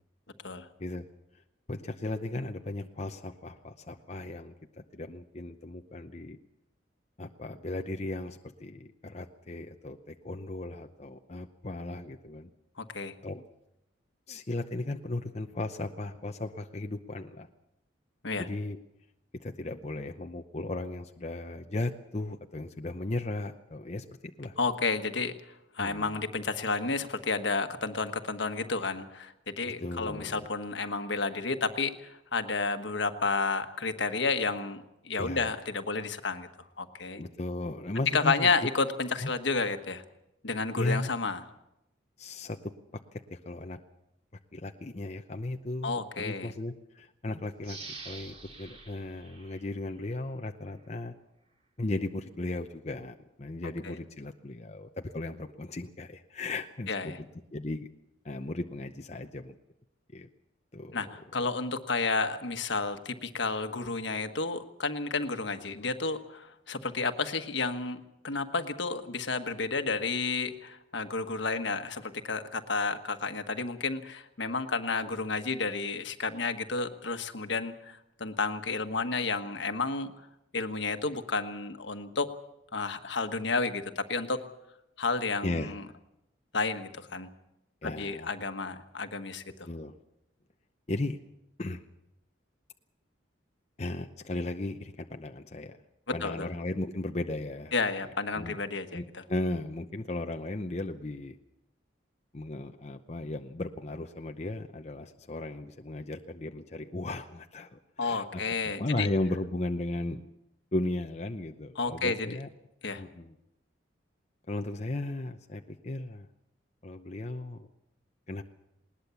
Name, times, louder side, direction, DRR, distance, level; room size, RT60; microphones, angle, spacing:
voice 1, 1.7-4.5 4.9-6.4 7.2-12.5 13.2-13.4 14.3-17.5 18.4-18.8 19.3-24.1 24.4-24.5 25.8-26.2 29.6-30.5 35.2-35.5 37.2-38.5 39.2-39.3 40.8-41.1 42.2-42.7 43.1-43.8 44.5-51.1 51.8-57.9 58.2-59.6 60.1-60.3 60.7-61.1 85.4-85.8 87.8-88.4 89.6-89.9 90.9-91.2 91.6-91.8 93.8-95.8 96.1-97.7 98.3-98.6 98.9-101.4 102.3-108.4 108.8-110.2 110.7-112.5 113.0-113.3 114.5-116.3 116.8-117.7 118.3-118.4, left 2 dB, 35° left, 5 dB, 0.7 m, -36 dB
voice 2, 12.8-13.1 18.2-18.5 24.6-25.3 25.7-36.5 36.8-37.2 38.1-40.0 40.4-41.4 45.8-46.5 53.8-53.9 56.9-57.2 60.9-80.1 80.5-82.3 82.7-84.4 85.0-85.8 86.5-87.3 87.8-89.4 96.2-96.5 97.7-99.2 108.0-109.1 111.7-112.4 112.8-113.0, left 4 dB, 70° left, 8 dB, 1.4 m, -31 dB
sound 1, 47.6-50.3 50.8-50.9, right 4 dB, 35° right, 3.0 m, -47 dB
20.0 x 19.0 x 7.0 m, 0.86 s
head